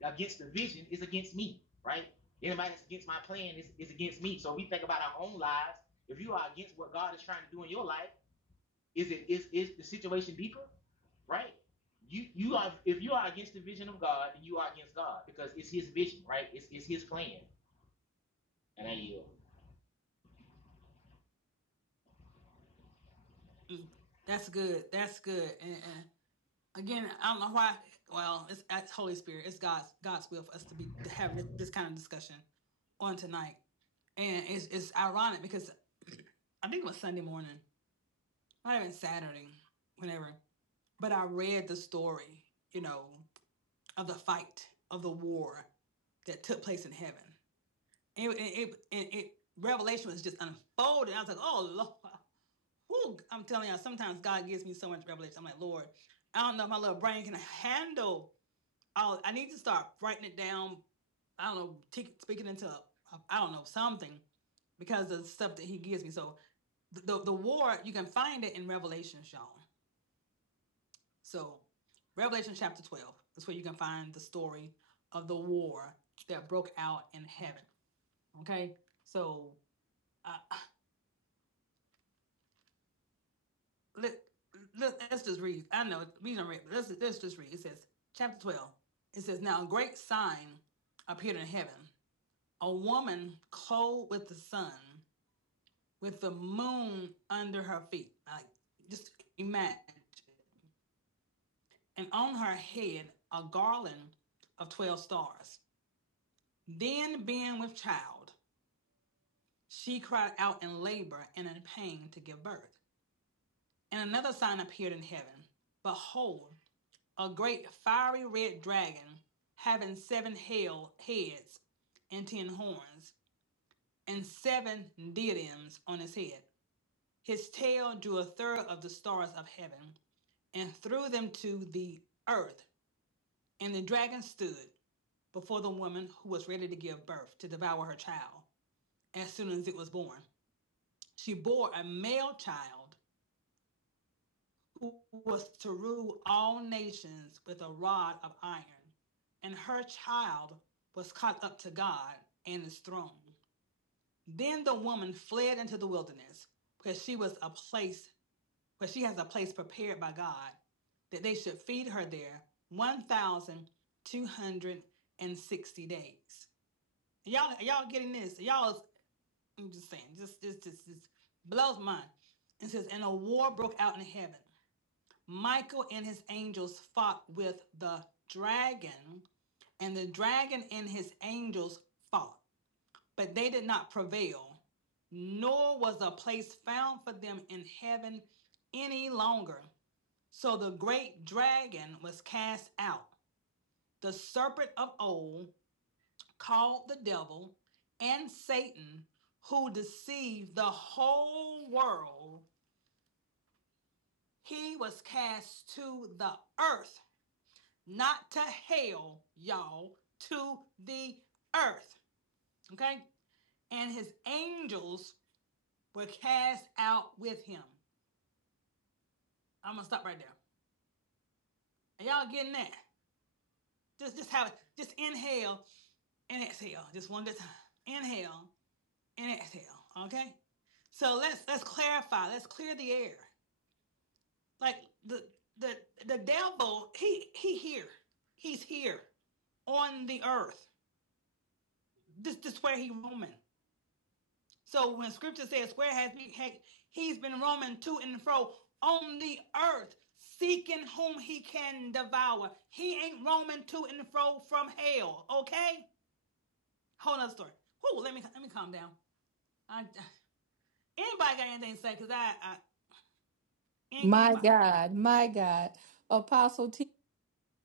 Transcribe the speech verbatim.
against the vision is against me, right? Anybody that's against my plan is, is against me. So we think about our own lives. If you are against what God is trying to do in your life, is it is is the situation deeper, right? You you are if you are against the vision of God, then you are against God because it's His vision, right? It's it's His plan. And I yield. That's good. That's good. And, and again, I don't know why. Well, it's, it's Holy Spirit. It's God's God's will for us to be to have this, this kind of discussion on tonight. And it's it's ironic because I think it was Sunday morning, not even Saturday, whenever. But I read the story, you know, of the fight of the war that took place in heaven. And it, it, it, it Revelation was just unfolded. I was like, oh Lord. Whew, I'm telling you, sometimes God gives me so much revelation. I'm like, Lord, I don't know if my little brain can handle all. I need to start writing it down. I don't know, t- speaking into, a, I don't know, something because of the stuff that He gives me. So the, the, the war, you can find it in Revelation, y'all. So Revelation chapter twelve is where you can find the story of the war that broke out in heaven. Okay? So, uh, Let, let, let's just read. I know we don't read, but let's, let's just read. It says, chapter twelve. It says, now a great sign appeared in heaven. A woman clothed with the sun, with the moon under her feet. Like, just imagine. And on her head, a garland of twelve stars. Then, being with child, she cried out in labor and in pain to give birth. And another sign appeared in heaven. Behold, a great fiery red dragon, having seven hell heads and ten horns, and seven diadems on his head. His tail drew a third of the stars of heaven, and threw them to the earth. And the dragon stood before the woman who was ready to give birth, to devour her child, as soon as it was born. She bore a male child, who was to rule all nations with a rod of iron, and her child was caught up to God and His throne. Then the woman fled into the wilderness, where she was a place, where she has a place prepared by God, that they should feed her there one thousand two hundred sixty days. Y'all, y'all getting this? Y'all, I'm just saying, just this, this, this blows my mind. It says, and a war broke out in heaven. Michael and his angels fought with the dragon, and the dragon and his angels fought. But they did not prevail, nor was a place found for them in heaven any longer. So the great dragon was cast out, the serpent of old, called the devil and Satan, who deceived the whole world. He was cast to the earth, not to hell, y'all, to the earth. Okay? And his angels were cast out with him. I'm going to stop right there. Are y'all getting that? Just, just have it. Just inhale and exhale. Just one good time. Inhale and exhale. Okay? So let's let's clarify. Let's clear the air. Like the the the devil, he he here. He's here on the earth. This, this is where he's roaming. So when scripture says, where has he, he's been roaming to and fro on the earth, seeking whom he can devour. He ain't roaming to and fro from hell, okay? Whole nother story. Whoo, let me let me calm down. I, anybody got anything to say? Because I, I My anybody. God, my God. Apostle T.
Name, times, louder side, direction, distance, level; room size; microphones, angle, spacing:
voice 1, 0.0-1.6 1.8-2.1 2.4-5.7 6.1-8.1 8.9-10.7 11.3-11.5 12.1-17.4 18.8-19.3 30.7-31.7, left 3 dB, 30° left, 1.0 m, -38 dB
voice 2, 24.3-26.0 26.7-32.4 33.0-33.5 34.2-35.7 36.1-36.2 36.6-37.6 38.6-39.6 40.0-40.4 41.0-42.4 42.7-43.2 44.0-45.6 46.3-47.2 48.2-49.2 49.6-52.2 52.9-55.9 56.3-58.2 59.0-60.8 61.4-62.8 63.1-64.2 64.9-66.3 66.9-69.6 71.2-71.6 72.2-73.1 73.4-74.7 75.1-75.9 76.3-77.5 78.3-78.7 79.1-79.5 80.2-80.7 83.9-84.2 84.5-87.8 88.1-88.7 89.1-90.6 91.1-91.9 92.6-95.0 96.0-98.5 98.9-99.0 99.4-99.8 102.0-104.1 104.6-105.6 106.7-108.2 109.7-112.6 113.9-115.4 115.8-116.5 117.2-119.2 119.6-121.4 122.1-123.0 124.1-126.4 127.3-129.9 130.5-132.0 132.3-132.5 133.6-134.7 135.3-138.4 139.1-140.2 141.2-142.9 144.8-148.8 149.4-150.6 151.0-152.2 152.4-153.2 154.3-156.4 156.8-158.1 158.8-160.5 161.1-162.4 162.7-163.6 164.0-164.8 165.2-166.4 167.3-168.8 169.6-171.0 171.4-172.1 172.6-174.4 175.3-178.0 178.3-179.2 179.8-181.8 182.1-182.3 183.2-184.6 185.1-188.2 188.7-189.7 190.3-193.0 194.0-195.5 196.4-197.5 198.0-199.0 199.4-202.4 204.5-207.0 207.9-209.9 210.2-211.1 211.5-211.8 212.7-213.0 213.7-215.1 215.9-217.7 219.6-220.3 222.0-222.8 224.0-224.5 224.8-225.6 226.3-228.5 229.2-230.3 230.9-233.3 234.6-234.8 235.0-235.2 235.6-238.0 238.4-239.0 239.7-240.6 242.2-243.3 244.7-248.6 248.8-249.9 250.4-255.8 257.0-257.5 257.8-258.9 259.7-260.1 261.0-262.6 263.9-264.4, right 4 dB, 65° right, 0.8 m, -36 dB
voice 3, 264.0-265.7 266.1-266.8, right 7 dB, 35° right, 0.3 m, -26 dB
10.0 x 6.4 x 3.2 m
head